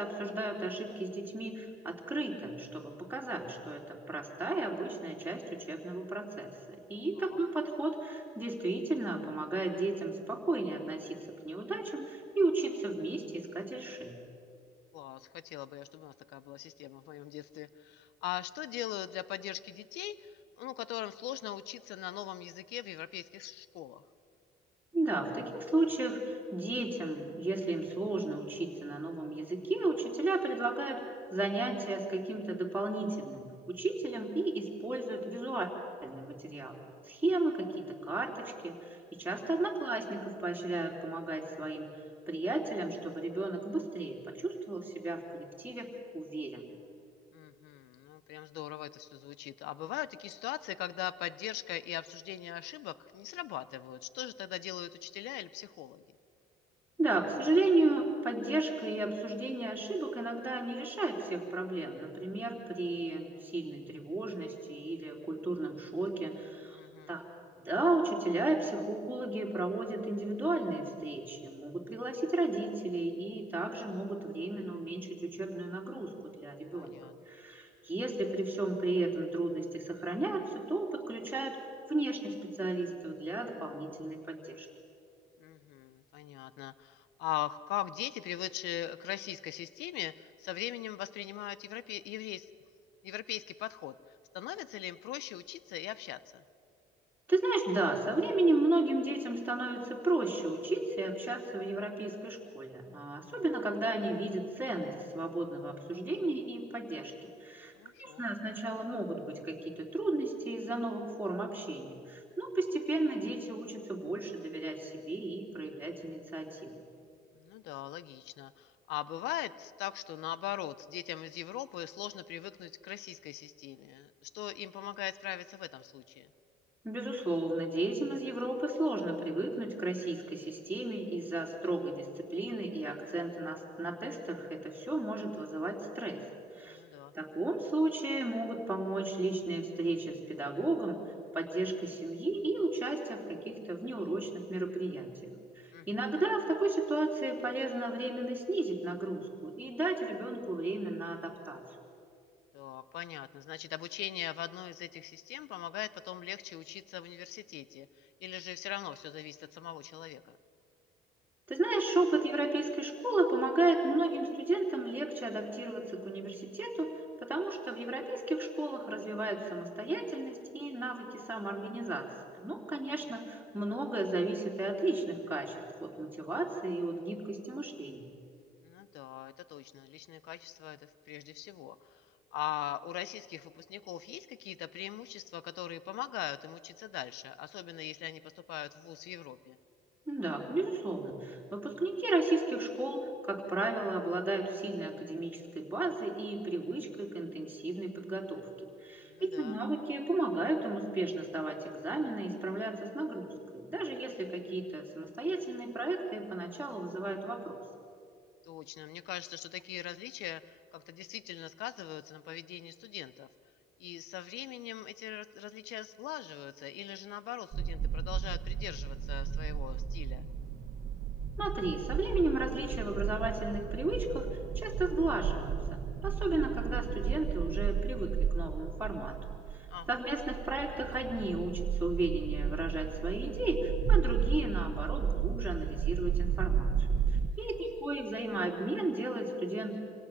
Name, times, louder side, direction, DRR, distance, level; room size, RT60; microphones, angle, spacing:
voice 1, 0.0-6.5 6.9-11.2 11.4-14.2 24.9-31.0 31.3-35.7 36.0-41.9 42.3-45.9 46.1-46.7 57.0-66.8 67.1-67.3 67.6-76.1 76.4-77.0 77.3-81.6 81.9-84.7 97.3-107.7 108.0-116.8 126.8-136.2 136.5-136.8 137.1-151.6 161.5-172.1 172.4-178.1 190.1-198.5 198.8-207.6 221.4-239.8, right 2 dB, 10° right, 0 dB, 3.5 m, -34 dB
voice 2, 14.9-24.0 39.4-39.7 47.3-56.0 66.7-67.2 76.7-77.1 85.4-92.5 93.0-93.9 94.3-96.4 103.2-103.3 107.7-108.2 117.3-126.3 136.7-137.1 145.7-145.9 152.5-160.4 172.9-173.0 178.6-182.0 182.3-188.2 188.5-189.6 199.0-199.6 208.4-213.3 213.8-220.2 229.7-229.9, left 14 dB, 90° left, 18 dB, 0.6 m, -41 dB
sound 1, 217.5-237.3, right 7 dB, 55° right, 1.0 m, -33 dB
27.5 x 17.5 x 7.4 m, 2.5 s
cardioid pair, 110°, 17 cm